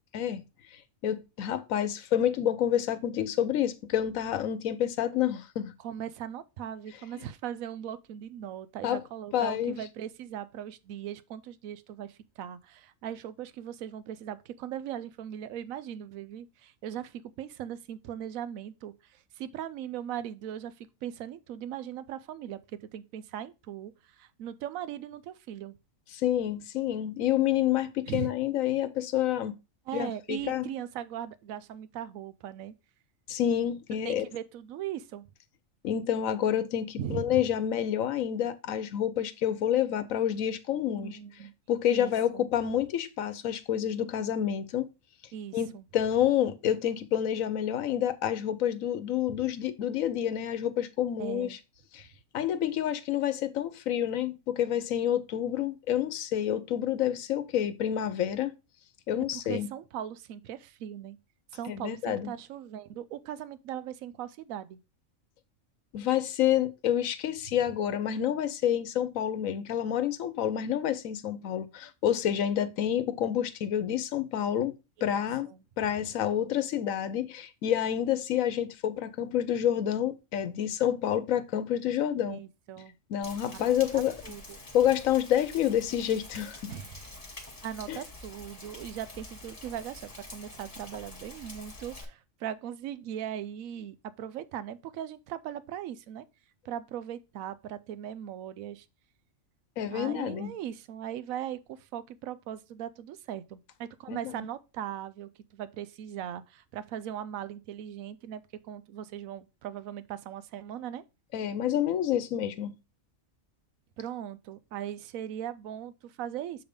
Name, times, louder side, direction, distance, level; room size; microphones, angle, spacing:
voice 1, 1.0-5.7 8.8-9.0 9.3-9.8 26.1-29.5 29.9-30.7 33.3-34.2 35.8-41.2 41.7-44.9 45.5-45.7 45.9-51.6 51.9-52.0 52.3-58.5 59.1-59.7 61.7-62.3 65.9-74.7 75.0-75.5 75.8-82.4 83.1-84.2 84.7-86.7 87.9-88.0 99.8-100.5 104.1-104.4 111.3-112.7, left 10 dB, 90° left, 1.1 m, -28 dB
voice 2, 5.8-25.7 28.1-28.3 29.9-32.7 34.0-35.3 37.0-37.4 41.0-41.5 41.9-42.5 45.3-45.9 49.3-49.4 51.2-51.6 59.3-61.2 61.5-64.8 75.0-75.6 82.2-82.9 83.5-84.6 86.7-87.2 87.6-96.2 96.6-98.9 99.9-111.0 114.0-116.6, right 10 dB, 90° right, 1.0 m, -39 dB
Rain, 83.2-92.0, left 2 dB, 30° left, 1.5 m, -46 dB
7.1 x 3.4 x 5.1 m
omnidirectional pair, 1.4 m